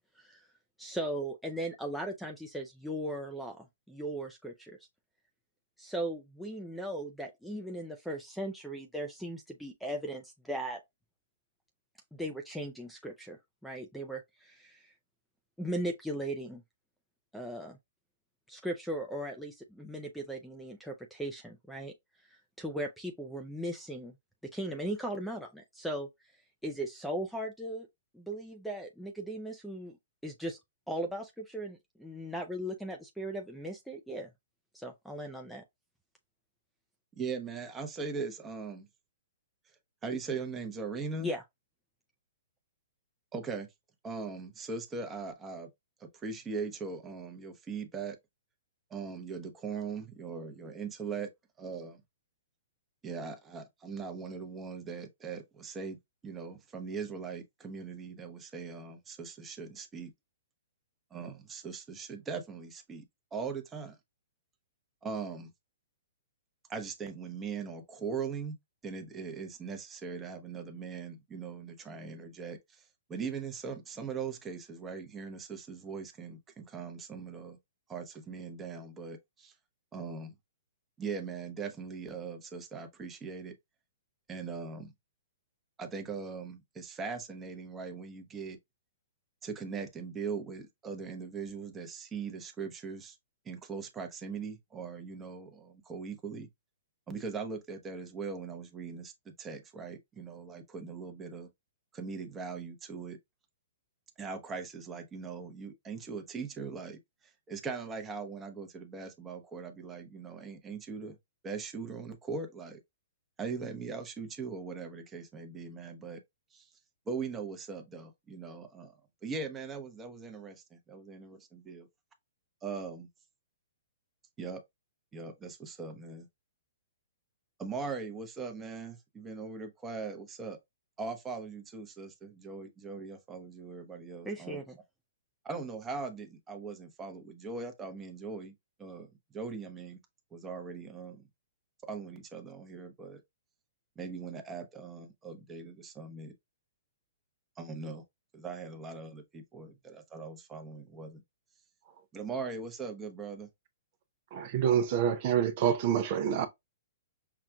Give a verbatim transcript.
So, and then a lot of times he says, your law, your scriptures. So we know that even in the first century, there seems to be evidence that they were changing scripture, right? They were manipulating uh, scripture, or at least manipulating the interpretation, right? To where people were missing the kingdom. And he called him out on it. So is it so hard to believe that Nicodemus, who is just all about scripture and not really looking at the spirit of it, missed it? Yeah. So I'll end on that. Yeah, man. I'll say this. Um, how do you say your name? Zarina? Yeah. Okay. Um, sister, I, I appreciate your um your feedback, um, your decorum, your your intellect. Uh yeah, I, I, I'm not one of the ones that that would say, you know, from the Israelite community that would say um sisters shouldn't speak. Um, sisters should definitely speak all the time. Um, I just think when men are quarreling, then it, it, it's necessary to have another man, you know, to try and interject. But even in some some of those cases, right, hearing a sister's voice can can calm some of the hearts of men down. But um, yeah, man, definitely, uh, sister, I appreciate it, and um, I think um, it's fascinating, right, when you get to connect and build with other individuals that see the scriptures in close proximity, or, you know, um, co-equally. Because I looked at that as well when I was reading this, the text, right? You know, like putting a little bit of comedic value to it. And how Christ is like, you know, you ain't you a teacher? Like, it's kind of like how when I go to the basketball court, I'd be like, you know, ain't ain't you the best shooter on the court? Like, how you let me outshoot you, or whatever the case may be, man. But but we know what's up, though, you know. Uh, but yeah, man, that was that was interesting. That was an interesting deal. Um, yep, yep, that's what's up, man. Amari, what's up, man? You been over there quiet. What's up? Oh, I followed you too, sister. Joey, Jody, I followed you. Everybody else, appreciate um, it. I don't know how I didn't. I wasn't followed with Joey. I thought me and Joey, uh, Jody, I mean, was already um following each other on here, but maybe when the app um updated or something, it, I don't know, because I had a lot of other people that I thought I was following. It wasn't. But Amari, what's up, good brother? How you doing, sir? I can't really talk too much right now.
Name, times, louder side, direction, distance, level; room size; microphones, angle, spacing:
voice 1, 0.2-0.5 0.8-4.8 5.8-10.8 12.1-14.9 15.6-16.6 17.3-17.8 18.5-21.9 22.3-24.2 24.5-26.1 26.6-27.9 28.1-30.0 30.2-30.6 30.9-34.3 34.7-35.6 41.2-41.4 134.2-134.8, right 1 dB, ahead, 0.5 m, -38 dB
voice 2, 37.1-38.9 40.0-41.3 43.3-43.7 44.0-45.7 46.0-48.2 48.9-51.3 51.6-52.0 53.0-56.0 56.2-60.1 61.1-63.0 63.3-64.0 65.0-65.5 66.7-68.6 68.8-77.6 77.9-79.5 79.9-80.3 81.0-83.5 84.3-84.9 85.8-88.6 89.4-93.2 93.4-96.5 97.1-101.5 101.9-103.2 104.2-107.0 107.5-111.2 111.4-112.8 113.4-116.2 116.5-116.7 117.1-121.9 122.6-123.1 124.4-124.6 125.1-126.3 127.6-130.6 131.0-134.6 135.4-138.5 138.8-140.0 140.3-141.3 141.9-143.2 144.0-146.3 147.6-148.0 148.3-151.2 152.1-153.5, right 5 dB, 15° right, 0.9 m, -40 dB
voice 3, 154.3-156.5, right 9 dB, 45° right, 0.6 m, -27 dB
5.8 x 2.4 x 2.2 m
hypercardioid pair, 140°, 0 cm